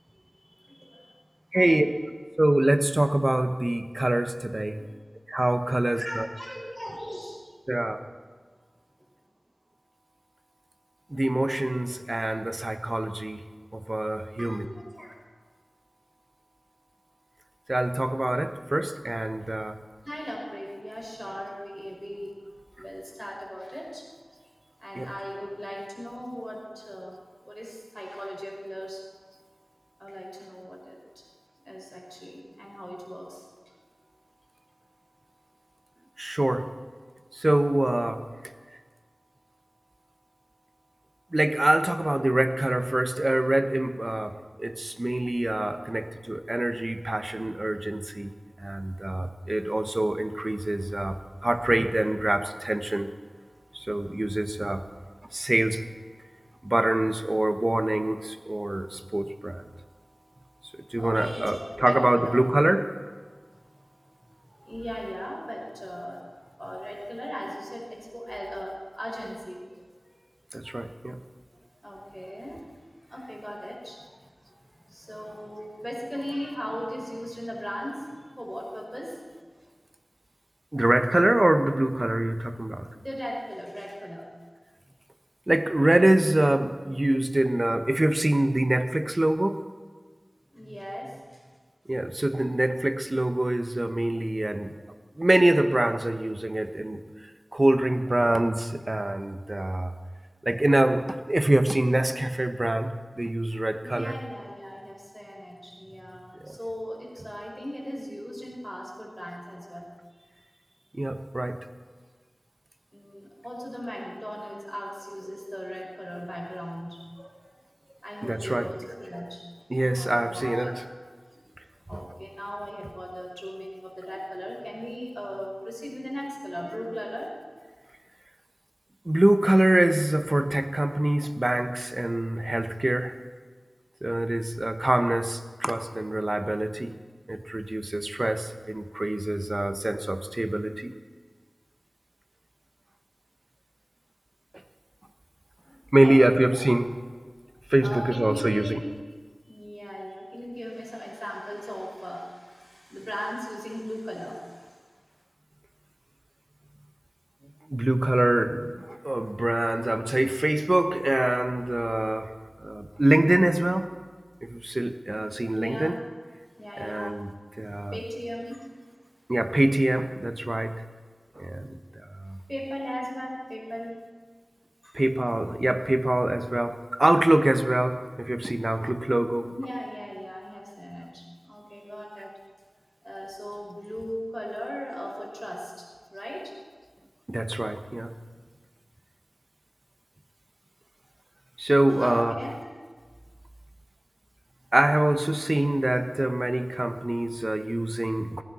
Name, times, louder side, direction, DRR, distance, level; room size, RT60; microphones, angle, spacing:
voice 1, 0.2-1.2 1.5-1.8 4.8-4.9 6.0-7.5 14.4-15.1 20.0-22.3 22.8-24.0 24.8-27.2 27.4-29.0 30.0-31.2 31.6-33.5 60.9-62.4 64.0-64.2 64.5-69.8 70.6-70.7 71.8-72.7 73.1-79.2 82.9-84.2 90.5-91.4 103.8-110.2 112.9-117.5 118.0-119.4 119.8-120.7 121.3-121.4 121.9-127.3 145.6-146.6 147.8-148.9 149.5-154.8 165.5-166.0 166.6-167.1 167.9-168.7 172.5-173.9 174.8-175.0 179.4-182.4 183.0-186.5 192.0-192.7, equal, 5° right, -3 dB, 5.1 m, -38 dB
voice 2, 1.5-1.9 2.4-4.8 5.3-6.3 7.7-8.0 11.1-13.4 13.7-14.7 17.7-19.8 25.0-25.1 36.2-36.7 37.3-38.3 41.3-48.3 48.6-53.1 53.7-54.8 55.3-55.8 56.6-59.7 60.9-62.8 70.5-71.2 80.7-82.9 85.5-89.6 91.9-94.7 95.2-97.0 97.5-100.0 100.4-104.1 106.4-106.6 110.9-111.7 118.2-118.7 119.7-120.8 121.9-122.0 129.0-133.2 134.0-136.9 137.3-140.9 145.9-146.9 147.7-148.8 157.7-162.3 162.6-163.9 164.4-166.0 166.8-167.3 167.6-168.0 169.3-170.8 171.4-171.8 172.2-172.4 174.9-179.5 187.3-188.1 191.6-192.3 194.7-198.4, right 1 dB, 45° right, 9 dB, 0.9 m, -25 dB
18.0 x 15.0 x 4.2 m, 1.5 s
wide cardioid pair, 55°, 0 cm